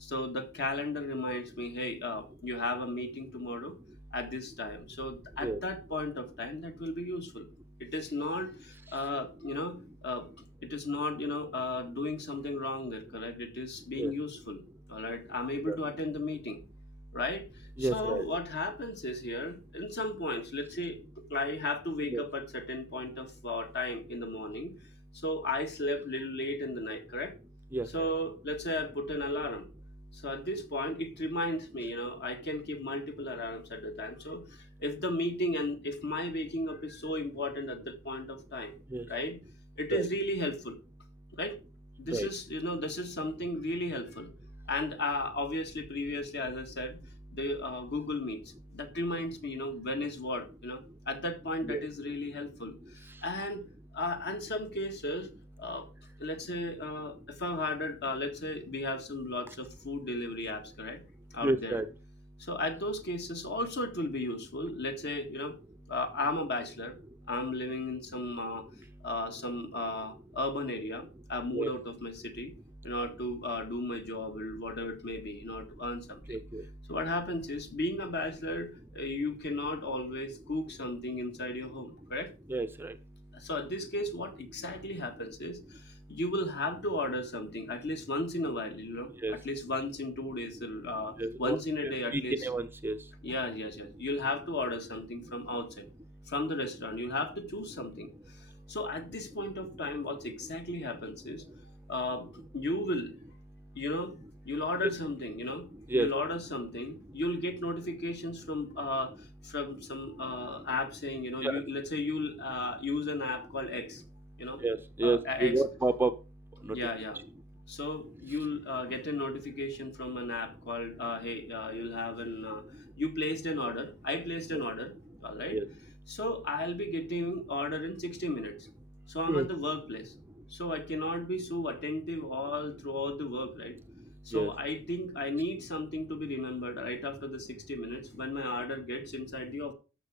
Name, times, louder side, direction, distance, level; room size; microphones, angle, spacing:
voice 1, 0.0-3.7 4.1-7.5 7.8-14.6 14.9-16.6 17.1-17.5 17.8-21.0 21.3-24.7 25.1-27.3 27.9-29.7 30.1-34.4 34.8-38.7 39.1-39.4 39.8-40.8 41.3-41.6 42.0-44.3 44.7-47.0 47.3-48.4 48.7-52.8 53.2-53.6 53.9-55.3 55.6-55.9 56.2-61.0 61.3-61.8 62.4-65.6 65.9-67.0 67.3-68.7 69.0-72.5 72.8-76.4 76.9-82.3 83.3-92.5 93.2-95.9 96.3-98.1 98.7-101.4 101.9-103.1 103.8-104.1 104.5-105.7 105.9-114.0 114.4-114.6 115.0-115.6 116.7-117.2 117.7-122.6 123.0-124.9 125.2-125.6 126.1-128.6 129.1-130.1 130.5-133.8 134.3-139.7, left 1 dB, 50° left, 1.8 m, -35 dB
voice 2, 17.8-18.2 22.1-22.2 27.7-27.9 38.9-39.0 39.9-40.1 42.1-42.3 51.7-51.8 61.4-61.8 71.5-71.7 76.3-76.6 82.5-82.9 89.2-89.3 91.2-91.6 92.1-93.0 105.9-106.1 111.4-111.6 114.6-116.1 116.7-116.8 125.5-125.7 129.3-129.5 134.3-134.5, right 2 dB, 10° right, 0.5 m, -30 dB
13.5 x 5.9 x 4.9 m
head